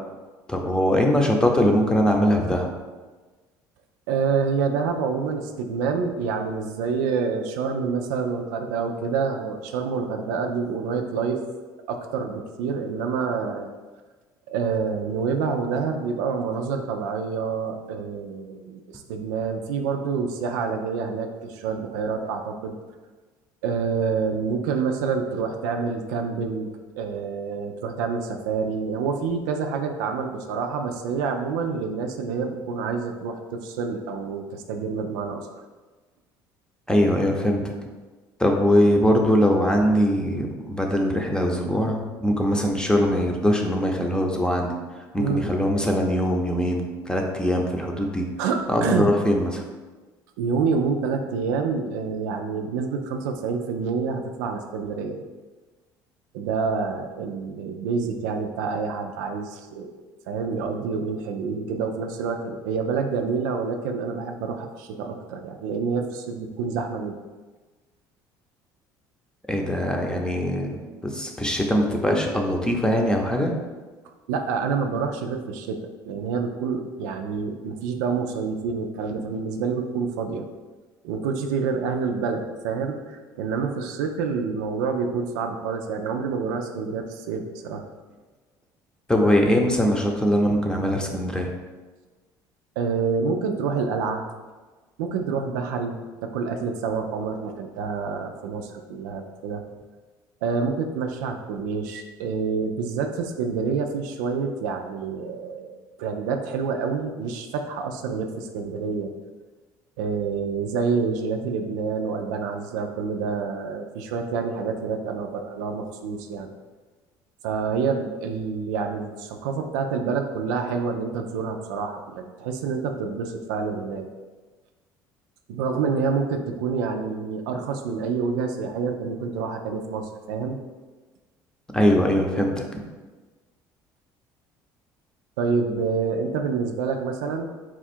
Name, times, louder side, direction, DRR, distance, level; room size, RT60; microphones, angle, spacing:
voice 1, 0.5-2.7 36.9-37.7 38.4-44.8 45.1-48.2 48.7-49.6 69.5-73.5 89.1-91.5 131.7-132.6, equal, 10° left, 1 dB, 0.7 m, -22 dB
voice 2, 4.1-11.4 11.9-13.7 14.5-22.8 23.6-26.7 27.0-35.6 45.2-45.5 48.4-49.2 50.4-55.2 56.3-67.2 74.3-80.5 81.0-87.8 92.8-94.3 95.0-99.6 100.4-109.1 110.0-116.5 117.4-124.1 125.5-130.6 135.4-137.5, right 5 dB, 85° right, 5 dB, 0.4 m, -27 dB
4.2 x 2.4 x 4.3 m, 1.3 s
supercardioid pair, 80°, 10 cm